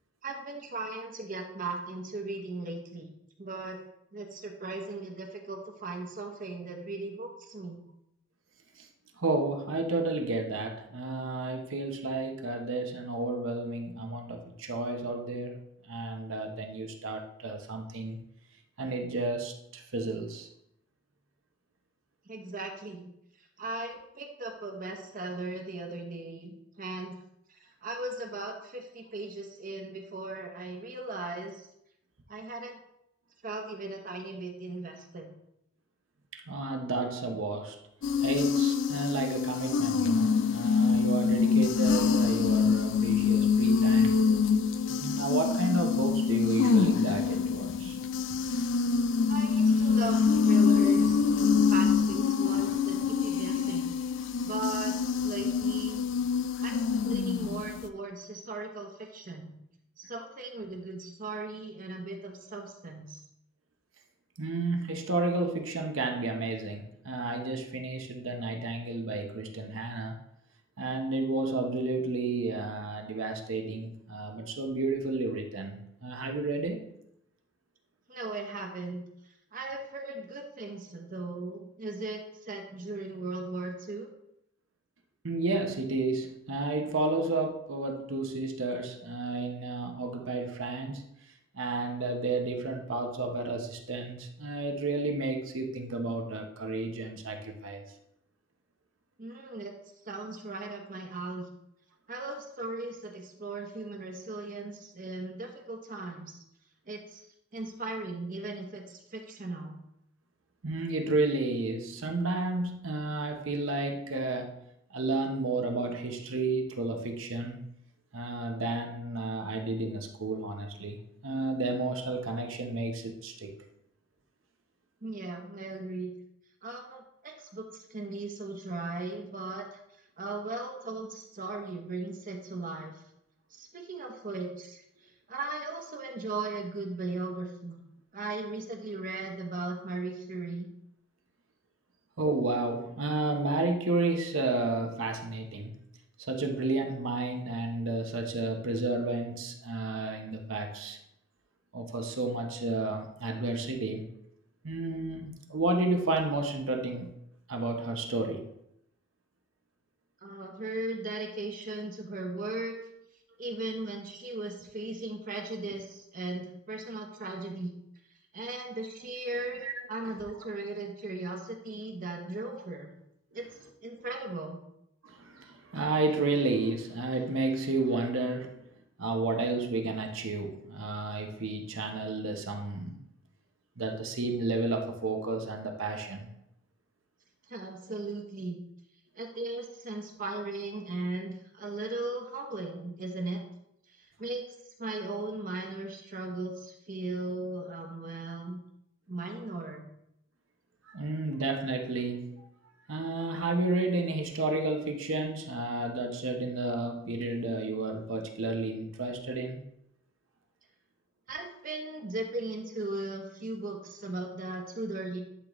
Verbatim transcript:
I've been trying to get back into reading lately, but it's surprisingly difficult to find something that really hooks me. Oh, I totally get that. Uh, it feels like uh, there's an overwhelming amount of choice out there, and uh, then you start uh, something and it just fizzles. Exactly. I picked up a bestseller the other day, and I was about fifty pages in before I realized I hadn't felt even a tiny bit invested. Uh, that's a worst. It's uh, like a commitment, you know. Uh, you are dedicated uh, your uh, precious free time. Uh, what kind of books do you usually gravitate towards? I used to love thrillers, fast-paced ones that keep you guessing, but lately I've been leaning more towards historical fiction, something with a good story and a bit of substance. Mm, historical fiction can be amazing. Uh, I just finished The Nightingale by Kristen Hanna, and it was absolutely uh, devastating, uh, but so beautifully written. Uh, have you read it? No, I haven't. I've heard good things though. Is it set during World War Two? Mm, yes, it is. Uh, it follows up with two sisters uh, in uh, occupied France and uh, their different paths of a resistance. Uh, it really makes you think about uh, courage and sacrifice. Hmm, that sounds right up my alley. I love stories that explore human resilience in difficult times. It's inspiring, even if it's fictional. Mm, it really is. Sometimes uh, I feel like uh, I learn more about history through the fiction uh, than uh, I did in the school, honestly. Uh, the emotional connection makes it stick. Yeah, I agree. Um, textbooks can be so dry, but a well-told story brings it to life. Speaking of which, I also enjoy a good biography. I recently read about Marie Curie. Oh wow, uh, Marie Curie is uh, fascinating. Such a brilliant mind and uh, such a perseverance uh, in the facts of uh, so much uh, adversity. Mm, what did you find most interesting about her story? Uh, her dedication to her work, even when she was facing prejudice and personal tragedy, and the sheer, unadulterated curiosity that drove her. It's incredible. Uh, it really is. Uh, it makes you wonder uh, what else we can achieve uh, if we channel some that the same level of a focus and the passion. Absolutely. It is inspiring and a little humbling, isn't it? Makes my own minor struggles feel, um, well, minor. Mm, definitely. Uh, have you read any historical fictions uh, that set in the period uh, you are particularly interested in? I've been dipping into a few books about the Tudor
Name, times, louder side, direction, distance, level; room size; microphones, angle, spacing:
voice 1, 0.2-3.1 3.4-3.8 4.1-7.8 22.3-23.1 23.6-27.2 27.5-31.7 32.3-32.8 33.4-35.3 49.3-51.2 51.5-53.9 54.4-54.9 55.2-56.1 56.6-56.8 57.0-59.5 60.0-63.2 78.1-79.0 79.5-84.1 99.2-99.7 100.0-101.5 102.1-106.3 106.9-107.3 107.5-109.8 125.0-126.1 126.6-129.8 130.2-132.9 133.6-134.8 135.3-137.8 138.1-140.7 160.2-162.8 163.4-167.7 168.3-169.6 169.9-172.9 173.3-173.5 173.8-174.6 187.5-188.6 189.2-193.4 194.2-194.4 194.8-198.6 199.1-199.9 211.3-215.2, right 2 dB, 40° right, 0.9 m, -37 dB
voice 2, 9.2-18.2 18.8-20.5 36.3-37.8 38.2-44.2 44.9-48.0 64.4-70.2 70.8-76.9 85.2-91.1 91.5-97.8 110.6-114.6 114.9-117.7 118.1-123.5 142.2-145.8 146.2-151.0 151.7-154.0 154.6-157.1 157.5-158.5 169.6-169.7 175.0-178.7 179.0-183.0 183.8-186.3 200.9-202.5 202.9-209.6, right 2 dB, 80° right, 0.9 m, -32 dB
sound 1, 38.0-57.9, left 5 dB, 65° left, 0.3 m, -25 dB
11.0 x 3.8 x 3.1 m
head